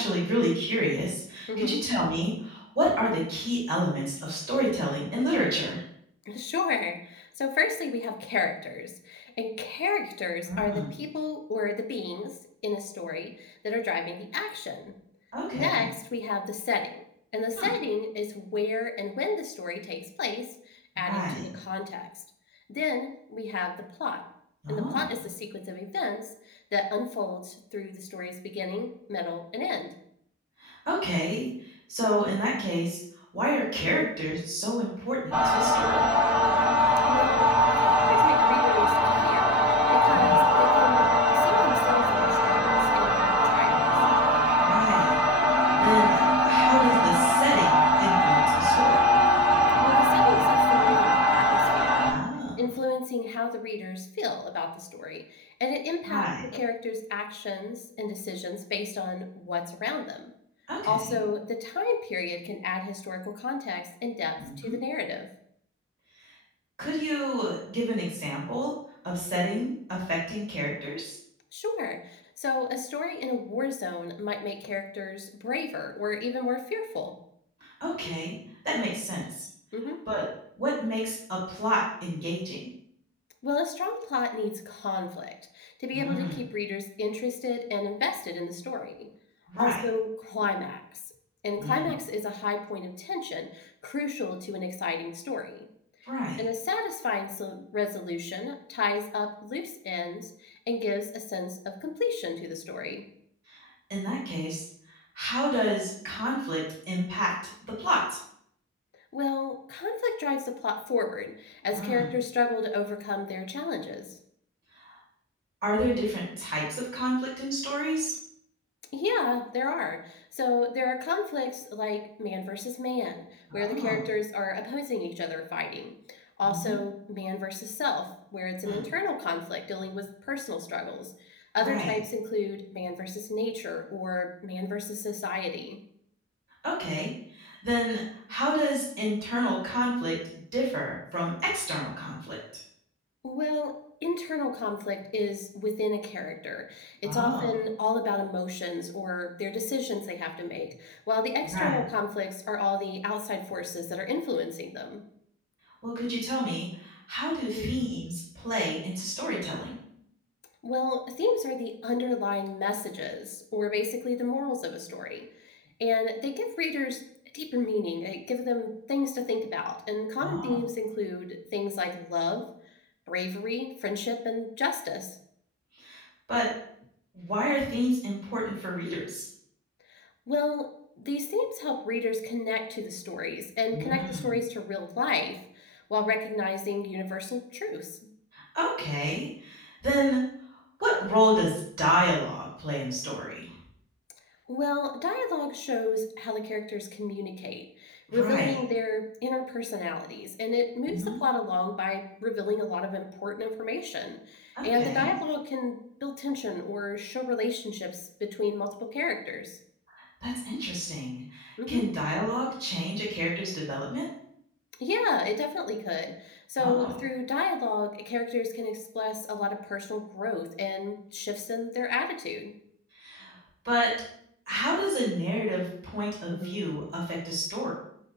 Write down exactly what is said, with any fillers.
actually really curious. Could you hmm tell me what are the key elements of storytelling in literature? Sure. So, firstly, we have characters, and characters are the Mm, people or the beings in a story that are driving the action. okay. Next, we have the setting, and the Huh, setting is where and when the story takes place, adding to the right. context. Then we have the plot, and the plot is Oh, the sequence of events that unfolds through the story's beginning, middle, and end. okay. So in that case, why are characters so important to a story? Well, characters make readers care because they can see themselves in their struggles and triumphs. Right. Then how does the setting influence the story? Well, the setting sets the mood and atmosphere, Ah, influencing how the readers feel about the story, and it impacts the right. characters' actions and decisions based on what's around them. Okay. Also, the time period can add historical context and depth to the Mhm. narrative. Could you give an example of setting affecting characters? Sure. So, a story in a war zone might make characters braver or even more fearful. Okay, that makes sense. Mhm. But what makes a plot engaging? Well, a strong plot needs conflict to be able to Mm, keep readers interested and invested in the story. right. Also, climax. And Mm, climax is a high point of tension, crucial to an exciting story. And right. a satisfying sol- resolution ties up loose ends and gives a sense of completion to the story. In that case, how does conflict impact the plot? Well, conflict drives the plot forward as Mm, characters struggle to overcome their challenges. are there different types of conflict in stories? Yeah, there are. So there are conflicts like man versus man, where the Oh, characters are opposing each other fighting. hmm, Also, man versus self, where it's an mm, internal conflict dealing with personal struggles. Other right. types include man versus nature or man versus society. Okay. Then how does internal conflict differ from external conflict? Well, internal conflict is within a character. It's Oh, often all about emotions or their decisions they have to make, while the external right. conflicts are all the outside forces that are influencing them. Well, could you tell me how do Mhm. themes play into storytelling? Well, themes are the underlying messages, or basically the morals of a story. And they give readers a deeper meaning, they give them things to think about. And common Oh, themes include things like love, bravery, friendship, and justice. but why are themes important for readers? Well, these themes help readers connect to the stories and connect the Mm, stories to real life while recognizing universal truths. okay. Then what role does dialogue play in a story? Well, dialogue shows how the characters communicate, Right. revealing their inner personalities, and it moves the Hmm. plot along by revealing a lot of important information. And the Okay. dialogue can build tension or show relationships between multiple characters. That's interesting. Can Mhm. dialogue change a character's development? Yeah, it definitely could. So, Oh, through dialogue, characters can express a lot of personal growth and shifts in their attitude. but how does a narrative point of Mhm. view affect a story?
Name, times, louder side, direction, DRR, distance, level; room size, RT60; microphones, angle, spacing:
voice 1, 0.0-5.8 10.5-10.9 15.3-15.9 17.6-17.7 21.0-21.5 24.6-25.0 30.6-33.0 33.3-36.2 40.0-40.4 44.6-49.2 52.0-52.6 56.1-56.4 60.7-61.2 64.4-64.7 66.2-66.3 66.8-68.7 69.0-71.2 77.6-78.4 78.6-79.5 80.1-80.2 80.6-82.7 85.9-86.4 89.5-89.8 91.6-91.9 96.0-96.4 103.5-104.6 104.9-107.3 107.8-108.2 111.7-112.0 114.7-115.0 115.6-118.1 123.5-124.0 126.4-126.7 128.6-128.8 131.6-131.9 136.6-140.1 140.5-142.6 147.0-147.4 151.5-151.8 155.8-159.8 170.2-170.6 175.8-176.5 177.1-179.3 183.7-184.4 188.3-190.2 190.8-193.5 198.1-198.5 200.9-201.2 204.5-205.1 209.9-214.1 216.6-216.9 222.9-223.4 223.6-223.9 224.5-227.7, equal, 55° right, -6 dB, 1.4 m, -30 dB
voice 2, 1.5-1.8 6.3-12.3 12.6-14.9 15.5-17.0 17.3-22.1 22.7-23.7 24.0-24.2 24.7-29.9 33.8-34.1 37.1-41.1 41.3-43.9 49.8-52.1 52.6-56.3 56.5-60.2 60.9-64.4 64.6-65.3 71.5-77.1 79.7-80.0 83.4-89.1 89.6-90.8 91.4-95.7 96.4-103.0 109.1-114.1 118.9-123.2 123.5-135.8 143.2-143.7 144.0-155.0 157.5-157.7 160.6-165.3 165.8-167.0 167.3-172.4 173.1-175.1 179.9-180.7 181.0-187.9 194.5-209.6 211.6-211.9 214.8-222.5 226.3-226.6, left 4 dB, 60° left, 6 dB, 0.4 m, -31 dB
sound 1, 35.3-52.1, left 1 dB, 5° right, 0.4 m, -21 dB
4.3 x 2.6 x 2.5 m, 0.66 s
head